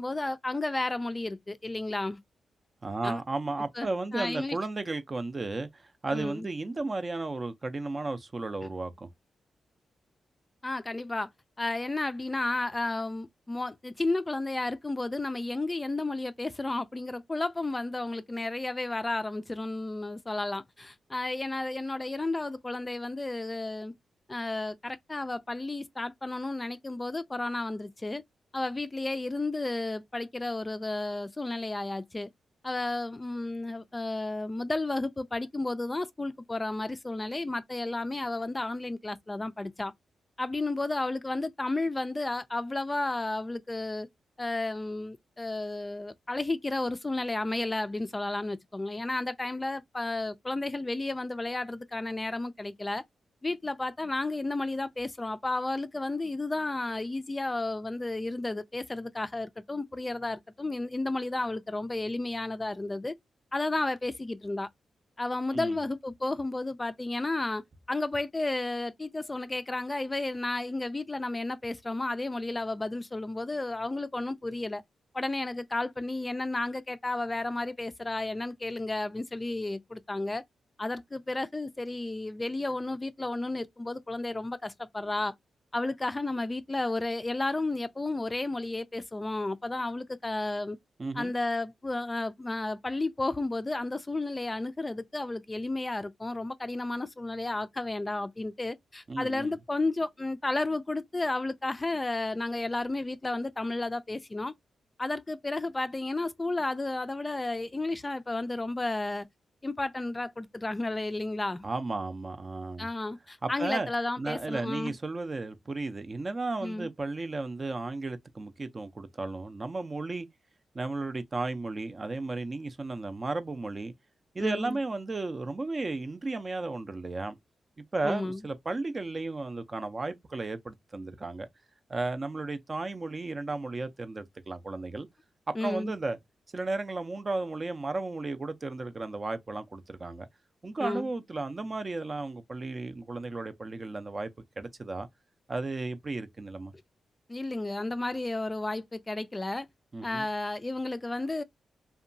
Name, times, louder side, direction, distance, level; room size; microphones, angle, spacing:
voice 1, 0.0-2.2 3.0-3.2 3.8-4.6 6.1-6.5 10.6-11.3 11.6-23.9 24.3-28.2 28.5-32.3 32.6-39.9 40.4-44.1 44.4-53.0 53.4-63.1 63.5-64.7 65.2-67.6 67.9-74.8 75.1-80.4 80.8-85.3 85.7-90.8 91.1-104.5 105.0-109.3 109.6-111.7 112.8-115.0 116.6-116.9 124.4-124.8 128.0-128.4 135.6-135.9 140.8-141.1 147.3-149.7 150.0-151.4, left 2 dB, 25° left, 0.3 m, -32 dB
voice 2, 2.8-9.1 65.5-65.8 91.0-91.3 99.1-99.5 111.6-112.9 113.4-113.9 114.2-120.3 120.7-123.9 124.3-127.4 127.9-131.5 131.9-135.1 135.6-136.2 136.5-140.3 140.6-144.3 144.6-145.1 145.5-146.7 149.9-150.3, right 3 dB, 40° right, 0.4 m, -34 dB
2.7 x 2.2 x 2.5 m
cardioid pair, 55°, 0 cm